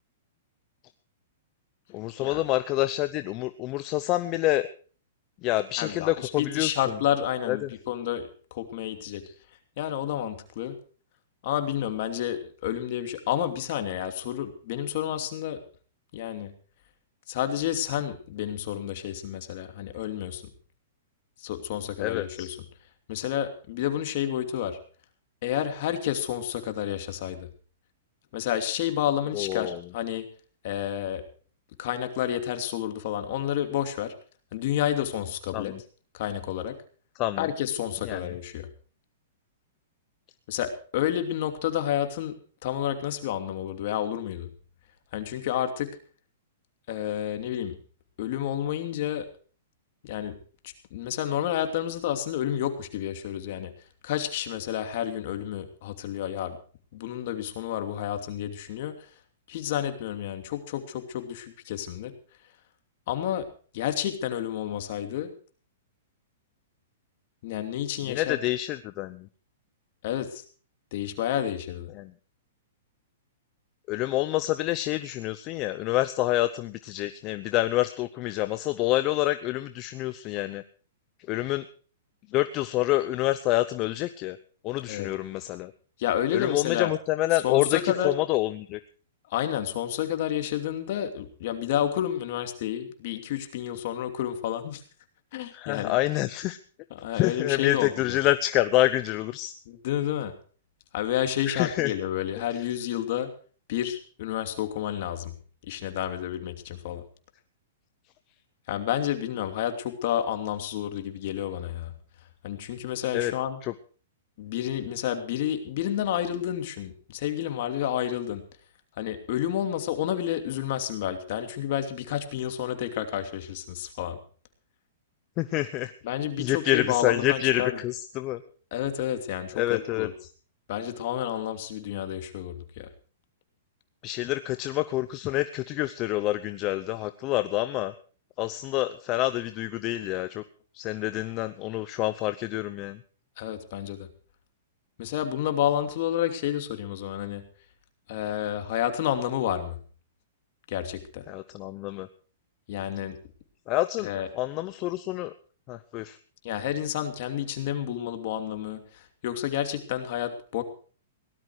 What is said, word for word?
Umursamadığım Yani arkadaşlar değil. Umur, umursasam bile ya bir yani şekilde ba- bir kopabiliyorsun. şartlar aynen Evet. bir konuda kopmaya itecek. Yani o da mantıklı. Ama bilmiyorum bence ölüm diye bir şey. Ama bir saniye ya soru benim sorum aslında yani sadece sen benim sorumda şeysin mesela. Hani ölmüyorsun. So- sonsuza kadar Evet. yaşıyorsun. Mesela bir de bunun şey boyutu var. Eğer herkes sonsuza kadar yaşasaydı. Mesela şey bağlamını çıkar. Oo. Hani eee, kaynaklar yetersiz olurdu falan. Onları boş ver. Dünyayı da sonsuz kabul Tamam. et. Kaynak olarak. Tamam. Herkes sonsuza kadar Yani yaşıyor. Mesela öyle bir noktada hayatın tam olarak nasıl bir anlam olurdu veya olur muydu? Hani çünkü artık eee, ne bileyim ölüm olmayınca yani ç- mesela normal hayatlarımızda da aslında ölüm yokmuş gibi yaşıyoruz yani. Kaç kişi mesela her gün ölümü hatırlıyor ya bunun da bir sonu var bu hayatın diye düşünüyor. Hiç zannetmiyorum yani. Çok çok çok çok düşük bir kesimdir. Ama gerçekten ölüm olmasaydı yani ne için yine de yaşardık? değişirdi bence. Evet. Değiş bayağı değişirdi. Yani ölüm olmasa bile şeyi düşünüyorsun ya, üniversite hayatım bitecek. Ne bileyim, bir daha üniversite okumayacağım. Aslında dolaylı olarak ölümü düşünüyorsun yani. Ölümün dört yıl sonra üniversite hayatım ölecek ya. Onu Evet. düşünüyorum mesela. Ya öyle de Ölüm olmayınca mesela muhtemelen sonsuza oradaki kadar FOMA da olmayacak. aynen sonsuza kadar yaşadığında ya bir daha okurum üniversiteyi. Bir iki üç bin yıl sonra okurum falan. Heh, Yani aynen. ha, öyle bir Hem şey de yeni olurdu. teknolojiler çıkar, daha güncel oluruz. Değil mi değil mi? Ha veya şey şartı geliyor böyle her yüz yılda bir üniversite okuman lazım. İşine devam edebilmek için falan. Yani bence bilmiyorum hayat çok daha anlamsız olurdu gibi geliyor bana ya. Hani çünkü mesela şu Evet, an çok biri mesela biri birinden ayrıldığını düşün. Sevgilin vardı ve ayrıldın. Hani ölüm olmasa ona bile üzülmezsin belki de. Hani çünkü belki birkaç bin yıl sonra tekrar karşılaşırsınız falan. Bence birçok yepyeni şey bir sen, bağlamından yepyeni bir çıkardı. kız, değil mi? Evet evet yani çok Evet, garip olurdu. evet. Bence tamamen anlamsız bir dünyada yaşıyor olurduk ya. Bir şeyleri kaçırma korkusunu hep kötü gösteriyorlar güncelde. Haklılardı ama aslında fena da bir duygu değil ya. Çok senin dediğinden onu şu an fark ediyorum yani. Evet bence de. Mesela bununla bağlantılı olarak şey de sorayım o zaman hani eee, hayatın anlamı var mı gerçekten? Hayatın anlamı. Yani Hayatın eee, anlamı sorusunu... Heh, buyur. ya her insan kendi içinde mi bulmalı bu anlamı yoksa gerçekten hayat boş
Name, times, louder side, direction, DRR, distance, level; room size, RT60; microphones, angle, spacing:
voice 1, 1.9-4.7 5.4-6.8 7.5-7.6 22.0-22.5 29.3-29.8 35.5-35.8 37.2-37.5 38.0-38.2 68.1-69.3 71.9-72.1 73.9-80.6 81.3-81.6 82.3-84.4 84.6-85.7 86.3-88.8 95.5-96.6 97.1-99.5 101.5-101.9 113.1-113.3 113.6-113.7 125.4-125.9 126.4-128.4 129.5-130.3 134.0-137.9 138.4-140.4 140.7-143.0 151.3-152.1 153.7-155.3 155.7-156.2, left 16 dB, 35° left, 11 dB, 0.7 m, -27 dB
voice 2, 5.8-9.2 9.8-10.8 11.4-15.6 16.1-16.5 17.3-20.4 21.4-22.6 23.1-24.8 25.4-27.5 28.3-30.2 30.6-31.2 31.8-34.1 34.5-35.7 36.1-36.8 37.4-38.7 40.5-42.4 42.6-44.5 45.1-46.0 46.9-47.7 48.2-49.3 50.0-50.4 50.6-53.7 54.0-56.6 56.9-59.1 59.5-62.1 63.1-63.4 63.7-65.3 67.4-68.4 70.0-70.4 70.9-71.9 84.9-85.1 86.0-86.9 87.3-88.1 89.3-94.8 95.3-96.0 96.9-98.2 99.7-100.3 100.9-103.3 103.7-105.3 105.7-107.0 108.7-111.9 112.4-113.6 114.4-118.4 119.0-124.2 126.0-127.8 128.7-130.1 130.7-132.9 143.4-144.1 145.0-147.4 148.1-149.8 150.7-151.2 152.7-153.2 154.0-154.3 156.4-160.6, left 11 dB, 55° left, 6 dB, 2.8 m, -30 dB
17.5 x 12.5 x 4.8 m, 0.41 s
hypercardioid pair, 140°, 0 cm